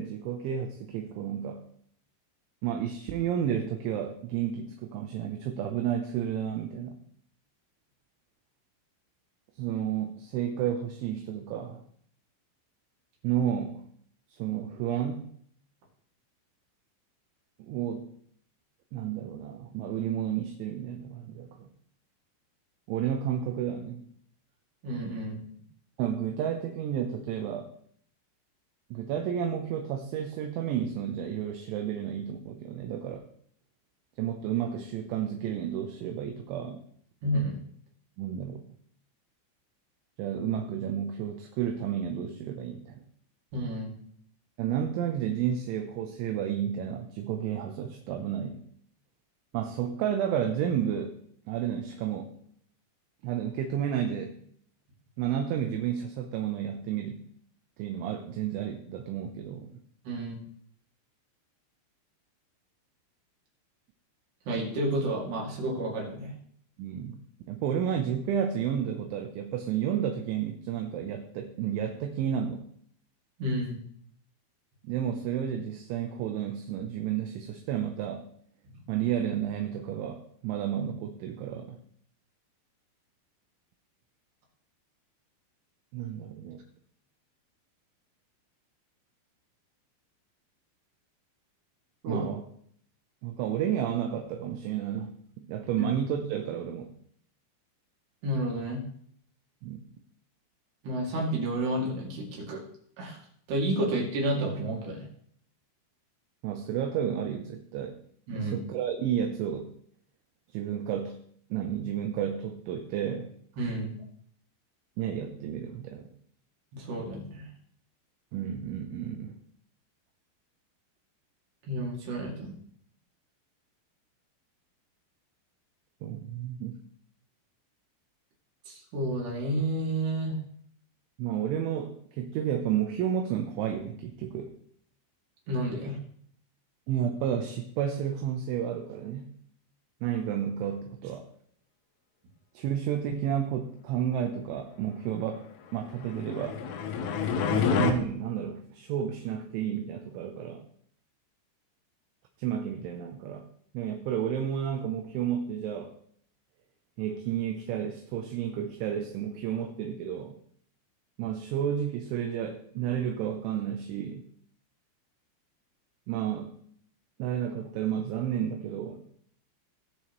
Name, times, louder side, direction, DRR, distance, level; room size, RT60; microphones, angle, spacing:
voice 1, 0.0-1.6 2.6-7.0 9.6-11.8 13.2-13.8 14.3-15.3 17.6-18.1 18.9-21.7 22.9-24.1 26.0-27.7 28.9-33.3 34.2-36.8 38.2-38.6 40.2-43.0 44.6-48.7 49.5-51.2 51.5-52.3 53.2-54.4 55.2-57.2 57.8-59.7 66.8-67.2 67.5-72.6 74.8-78.3 78.9-81.8 85.9-86.6 92.1-92.4 93.2-96.9 99.6-99.8 106.4-108.0 108.3-109.7 110.5-111.2 111.5-113.3 115.0-116.1 118.3-119.4 126.0-126.8 131.2-134.5 136.9-139.3 140.0-141.3 142.5-145.4 145.7-146.6 147.5-150.6 152.4-153.5 153.7-155.9 157.0-160.4 161.2-164.2 166.1-166.6 167.2-169.0, right 9 dB, 80° right, 4 dB, 3.1 m, -31 dB
voice 2, 24.8-25.4 37.2-37.6 43.5-43.9 60.1-60.4 64.5-66.3 73.4-73.8 92.0-92.3 95.8-95.9 98.2-98.8 100.8-102.6 103.0-103.2 103.5-105.1 108.3-108.5 113.6-113.9 116.7-117.4 121.7-122.6 128.7-130.3 135.5-136.0, right 1 dB, 60° right, -2 dB, 4.4 m, -30 dB
sound 1, 146.0-147.9, left 6 dB, 75° left, 2.5 m, -28 dB
19.5 x 6.8 x 3.1 m, 0.62 s
omnidirectional pair, 5.7 m